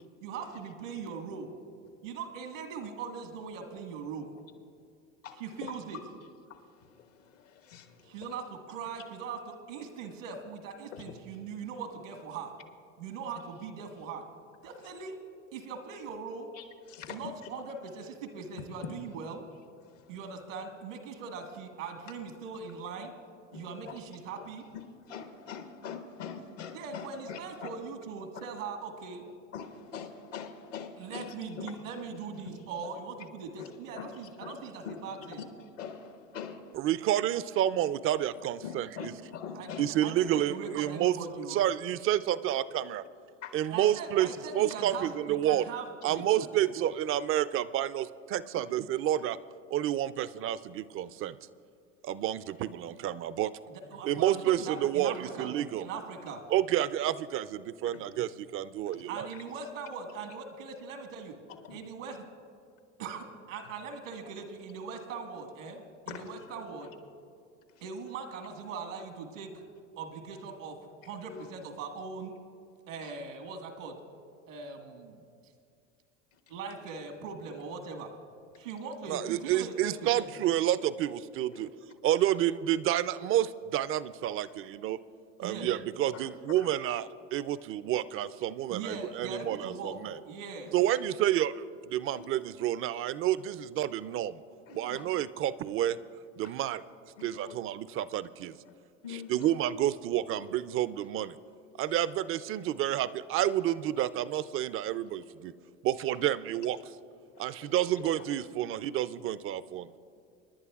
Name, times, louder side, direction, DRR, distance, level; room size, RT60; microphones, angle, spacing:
voice 1, 0.2-1.5 2.0-4.3 5.4-6.0 8.0-12.5 13.0-14.2 14.6-15.1 15.5-16.5 17.1-19.4 20.1-23.1 23.5-24.7 26.7-29.2 31.0-35.4 39.5-41.6 43.7-46.5 53.7-56.4 59.1-61.3 61.7-62.3 63.0-66.9 67.8-69.5 70.0-70.8 71.0-72.3 72.9-74.0 74.5-75.2 76.5-78.1 78.6-80.3 85.4-85.7 88.7-90.0 90.2-90.7, right 5 dB, 80° right, 5 dB, 1.6 m, -40 dB
voice 2, 5.2-5.8 6.5-8.3 10.9-11.1 14.6-14.7 16.5-17.6 19.8-20.2 23.5-24.0 24.3-24.5 24.7-27.7 28.3-28.5 29.5-32.2 32.4-33.0 33.6-36.9 38.6-40.2 43.4-43.7 48.5-48.7 53.9-54.0 57.9-58.2 59.3-59.4 61.6-61.8 63.6-63.7 66.1-66.9 67.7-67.8 71.0-71.5 73.0-73.2 76.3-76.6 78.5-78.7 81.5-81.7 84.5-84.6 85.4-85.6 86.1-86.3 86.5-86.7 92.1-92.3 94.7-95.1 96.4-96.5 97.2-97.6 98.7-98.8 99.0-99.6 101.8-102.1 106.1-106.2 107.3-108.1, left 7 dB, 85° left, 3 dB, 1.4 m, -45 dB
voice 3, 36.8-39.1 39.8-41.2 41.5-43.0 43.5-44.3 44.5-45.7 46.0-49.4 49.7-51.4 52.0-53.5 54.0-55.9 56.5-59.3 79.1-81.7 82.0-85.0 85.4-90.2 90.7-94.4 94.8-96.0 96.4-96.8 97.2-98.5 99.3-101.3 101.8-105.5 105.8-106.8 107.4-109.9, right 12 dB, 35° right, 17 dB, 0.4 m, -29 dB
27.5 x 11.0 x 2.4 m, 2.3 s
hypercardioid pair, 80°, 37 cm